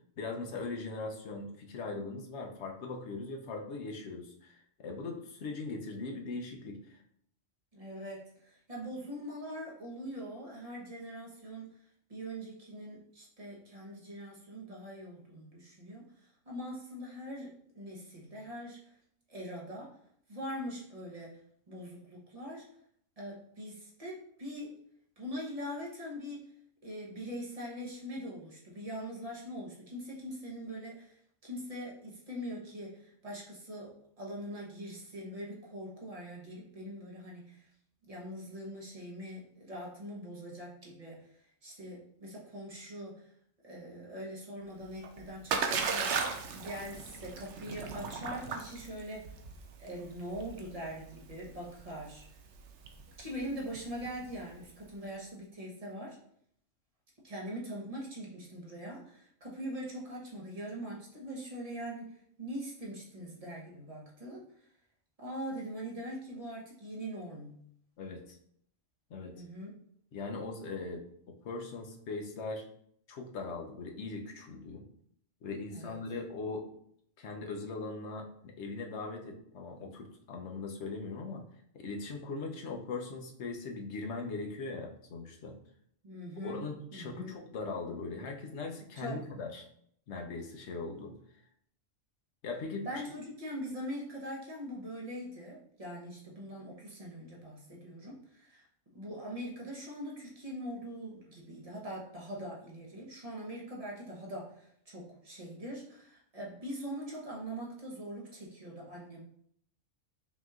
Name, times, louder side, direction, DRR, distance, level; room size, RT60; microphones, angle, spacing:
voice 1, 0.2-7.0 68.0-68.4 69.1-69.4 70.1-72.6 73.1-74.8 75.4-76.7 77.2-81.4 81.7-85.5 86.4-89.7 90.1-91.1 92.4-93.0, left 3 dB, 65° left, 2 dB, 0.9 m, -40 dB
voice 2, 7.7-11.7 12.1-18.8 19.3-19.9 20.3-21.3 21.7-22.6 23.2-24.7 25.2-26.5 26.8-37.7 38.0-41.3 41.6-43.3 43.6-46.1 46.5-49.3 49.8-52.2 53.2-56.2 57.2-64.7 65.2-67.6 69.3-69.7 75.7-75.9 86.0-87.4 88.9-89.2 92.8-98.6 98.9-109.2, equal, 30° right, -3 dB, 1.0 m, -42 dB
Splash splatter, 44.8-54.7, right 5 dB, 65° right, 0.9 m, -37 dB
5.5 x 3.0 x 2.4 m, 0.68 s
omnidirectional pair, 1.3 m